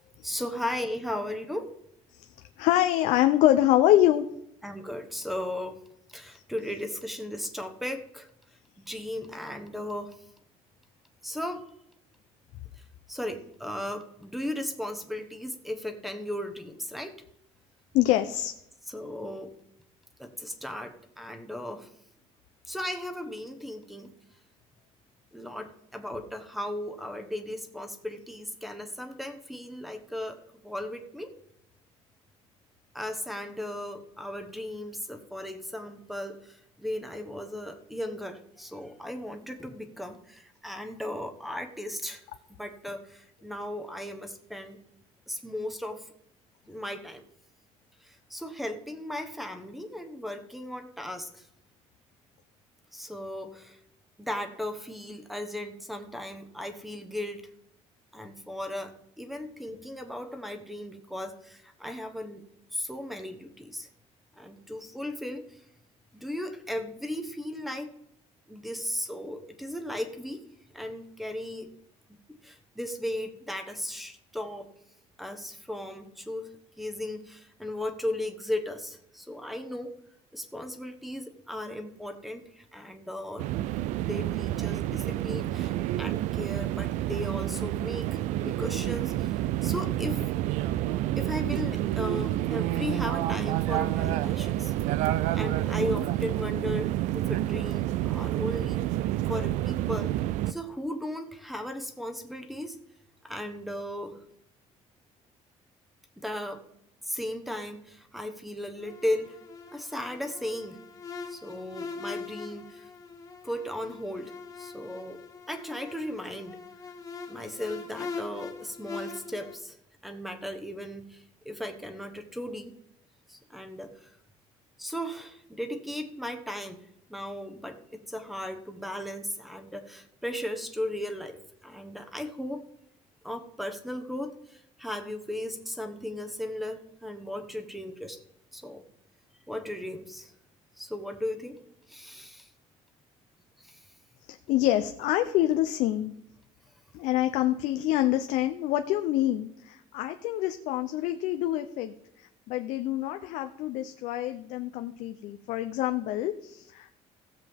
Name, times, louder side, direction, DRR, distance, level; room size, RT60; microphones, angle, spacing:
voice 1, 0.2-1.7 4.6-5.8 6.1-8.3 8.8-10.1 11.2-11.6 13.1-17.2 18.9-19.5 20.2-21.9 22.7-24.1 25.3-30.4 30.6-31.3 32.9-42.2 42.5-44.8 45.3-46.0 46.7-47.2 48.0-51.4 52.9-53.8 54.2-57.4 58.1-62.4 62.7-63.9 64.4-65.4 66.1-67.9 68.5-70.4 70.7-71.7 72.1-72.2 72.4-74.7 75.2-76.5 76.8-79.9 80.3-83.4 84.0-90.3 91.2-94.7 95.3-98.8 99.3-100.1 100.5-102.8 103.2-104.2 106.2-106.6 107.0-109.3 109.7-110.8 111.3-112.8 113.4-114.3 114.6-115.2 115.5-116.5 117.3-119.8 120.0-122.7 123.3-124.1 124.8-126.8 127.1-132.6 133.2-138.2 138.5-138.8 139.5-140.3 140.8-141.6 141.9-142.5 143.6-143.8, left 1 dB, ahead, 6 dB, 1.0 m, -36 dB
voice 2, 2.1-4.3 6.3-6.4 17.9-18.5 144.3-146.1 146.9-157.0, left 13 dB, 90° left, 8 dB, 0.6 m, -26 dB
sound 1, 83.4-100.5, right 14 dB, 85° right, 0.4 m, -29 dB
sound 2, 108.8-119.5, left 5 dB, 30° left, 1.2 m, -42 dB
16.0 x 7.4 x 3.6 m, 0.79 s
cardioid pair, 165°, 12 cm